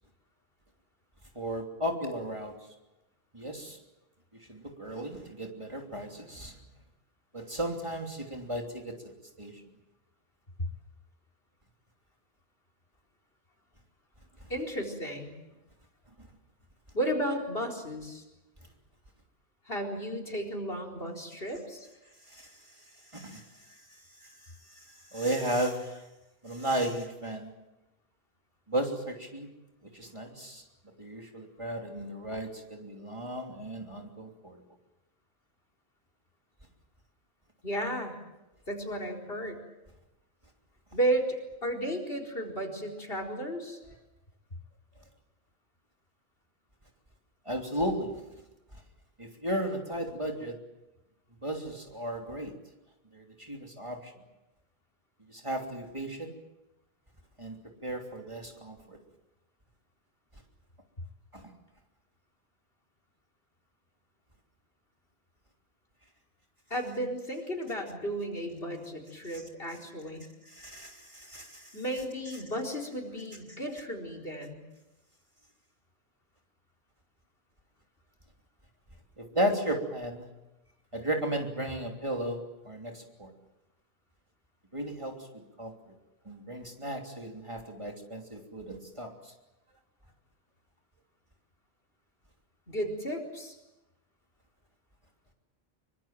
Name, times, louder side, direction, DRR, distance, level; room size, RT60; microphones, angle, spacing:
voice 1, 1.3-2.6 3.3-3.8 4.4-6.6 7.3-9.0 9.4-9.6 22.3-22.8 23.1-26.0 26.4-27.5 28.7-29.5 29.9-30.6 31.0-34.6 47.4-48.4 49.2-50.6 51.4-52.6 53.1-54.1 55.3-56.3 57.4-59.0 61.3-61.5 69.3-69.4 70.4-71.8 79.2-80.3 80.9-83.3 84.7-85.9 86.2-89.3, right 1 dB, 30° right, 2 dB, 3.1 m, -35 dB
voice 2, 14.5-15.4 16.9-18.2 19.7-21.9 37.6-38.2 38.7-39.6 40.9-43.8 66.7-70.2 71.7-74.6 92.7-93.5, right 1 dB, 65° left, 4 dB, 4.7 m, -33 dB
25.5 x 24.0 x 7.6 m, 0.99 s
omnidirectional pair, 1.0 m